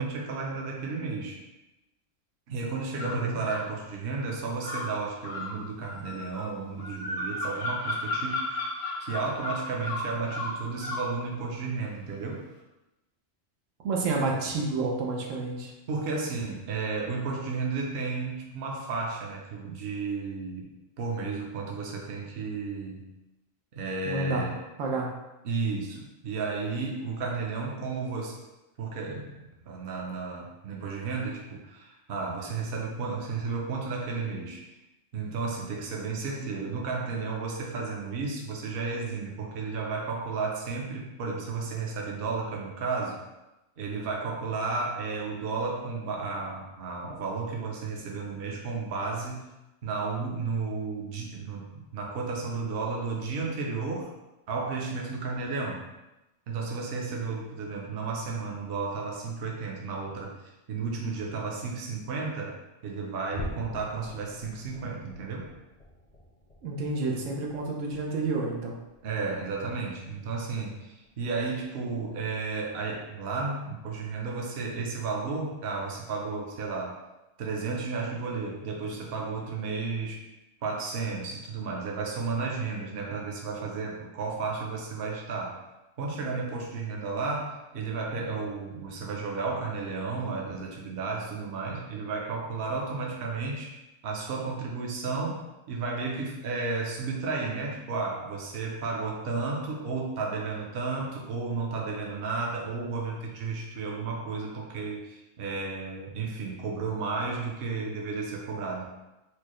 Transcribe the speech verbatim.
aquela renda daquele mês. E aí, quando chega para declarar imposto de renda, é só você dar, acho que, o número do carnê-leão, o número dos boletos, alguma coisa do tipo, que automaticamente é abatido todo esse valor no imposto de renda, entendeu? Como assim abatido automaticamente? Porque, assim, é, o imposto de renda ele tem tipo, uma faixa, né, de por mês, o quanto você tem que... É, Mandar, pagar. isso. E aí, o carnê-leão, como você... Porque na, na, no imposto de renda, tipo, ah, você recebe quanto, você recebeu quanto naquele mês. Então, assim, tem que ser bem certeiro. No carnê-leão, você fazendo isso, você já é exime, porque ele já vai calcular sempre, por exemplo, se você recebe dólar, que é no caso, ele vai calcular é, o dólar com ba- a, a- o valor que você recebeu no mês com base na, u- no, di- no- na cotação do dólar do dia anterior ao preenchimento do carnê-leão. Então, se você recebeu, por exemplo, numa semana o dólar estava cinco e oitenta, na outra, e no último dia estava cinco e cinquenta, ele vai contar como se tivesse cinco e cinquenta, entendeu? Entendi, ele sempre conta do dia anterior, então. É, exatamente. Então, assim, e aí, tipo, é, aí, lá no imposto de renda, você, esse valor, ah, você pagou, sei lá, trezentos reais de boleto, depois você pagou outro mês quatrocentos e tudo mais. Aí vai somando as rendas, né, para ver se vai fazer, qual faixa você vai estar. Quando chegar no imposto de renda lá, ele vai pegar o, você vai jogar o carnê-leão, as atividades e tudo mais, ele vai calcular automaticamente a sua contribuição e vai meio que é, subtrair, né? Tipo, ah, você pagou tanto, ou está devendo tanto, ou não está devendo nada, ou o governo tem que te restituir alguma coisa porque, é, enfim, cobrou mais do que deveria ser cobrado.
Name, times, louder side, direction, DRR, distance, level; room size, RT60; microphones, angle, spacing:
voice 1, 0.0-1.4 2.5-12.5 15.9-20.7 21.0-23.1 23.7-24.6 25.4-28.4 28.8-29.4 29.7-34.6 35.1-43.2 43.8-49.5 49.8-54.1 54.5-55.8 56.5-60.4 60.7-65.4 69.0-77.0 77.4-80.2 80.6-85.6 86.0-93.7 94.0-95.4 95.7-108.9, right 4 dB, 55° right, -1 dB, 0.8 m, -33 dB
sound 1, 3.0-3.7 4.6-11.1, left 2 dB, 75° left, 1.3 m, -34 dB
voice 2, 3.1-3.4 13.8-15.7 24.0-24.5 24.8-25.1 66.6-68.8, right 3 dB, 90° right, 0 dB, 1.0 m, -29 dB
sound 2, 63.3-69.9 70.3-70.6 71.0-71.2 71.7-71.8, left 1 dB, 45° left, 0.6 m, -45 dB
4.5 x 2.1 x 3.0 m, 0.98 s
omnidirectional pair, 1.3 m